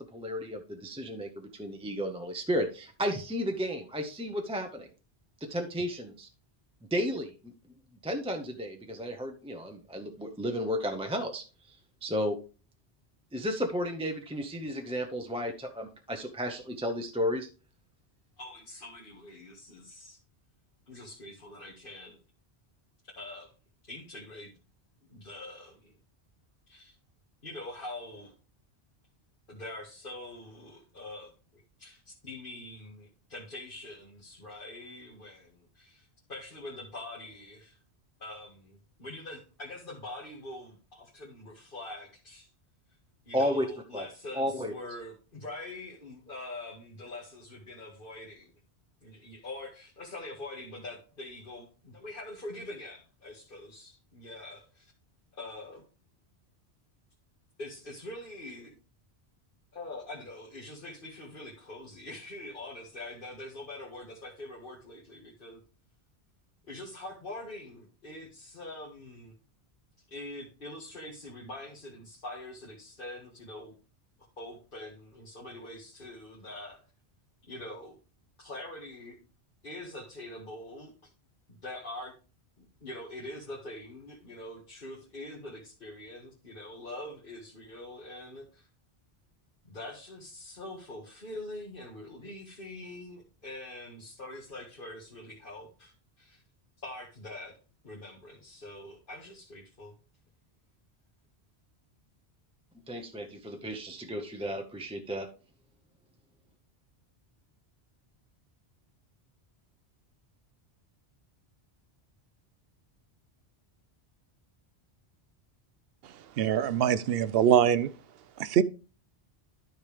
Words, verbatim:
the polarity of the decision maker between the ego and the Holy Spirit. I see the game. I see what's happening. The temptations daily, ten times a day, because I heard, you know, I'm, I live and work out of my house. So is this supporting, David? Can you see these examples why I, t um, I so passionately tell these stories? Oh, in so many ways. It's, I'm just grateful that I can uh, integrate the, you know, how there are so uh, seeming temptations, right? When, especially when the body, um, when you, I guess the body will often reflect, you always know, reflect. lessons always. were, right? Um, the lessons we've been avoiding, or not necessarily avoiding, but that they go, that we haven't forgiven yet, I suppose. Yeah. Uh, it's, it's really, Uh, I don't know, it just makes me feel really cozy, honestly. I, there's no better word, that's my favorite word lately, because it's just heartwarming. It's, um, it illustrates, it reminds, it inspires, it extends, you know, hope, and in so many ways too, that, you know, clarity is attainable. There are, you know, it is the thing, you know, truth is an experience, you know, love is real, and that's just so fulfilling and relieving, and stories like yours really help spark that remembrance. So I'm just grateful. Thanks, Matthew, for the patience to go through that. Appreciate that. Yeah, it reminds me of the line, I think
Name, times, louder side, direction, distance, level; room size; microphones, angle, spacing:
voice 1, 0.0-4.9 5.4-6.3 6.9-7.5 8.0-11.8 12.0-12.4 13.3-17.5 43.3-43.6 43.9-44.1 44.3-44.7 102.9-105.3, equal, 5° right, 0.7 m, -33 dB
voice 2, 18.4-20.2 20.9-22.2 23.1-23.5 23.9-24.5 25.1-26.0 26.7-27.0 27.4-28.3 29.5-37.8 38.2-42.5 43.3-48.5 49.0-54.9 55.3-55.8 57.6-58.7 59.7-65.6 66.7-69.3 70.1-73.7 74.4-76.8 77.4-78.0 78.4-79.2 79.6-81.1 81.5-82.1 82.6-88.7 89.6-96.4 96.8-97.6 97.8-99.9, left 1 dB, 50° left, 1.9 m, -44 dB
voice 3, 116.4-117.9 118.4-118.6, right 9 dB, 70° right, 0.8 m, -23 dB
12.5 x 5.1 x 3.4 m
omnidirectional pair, 1.1 m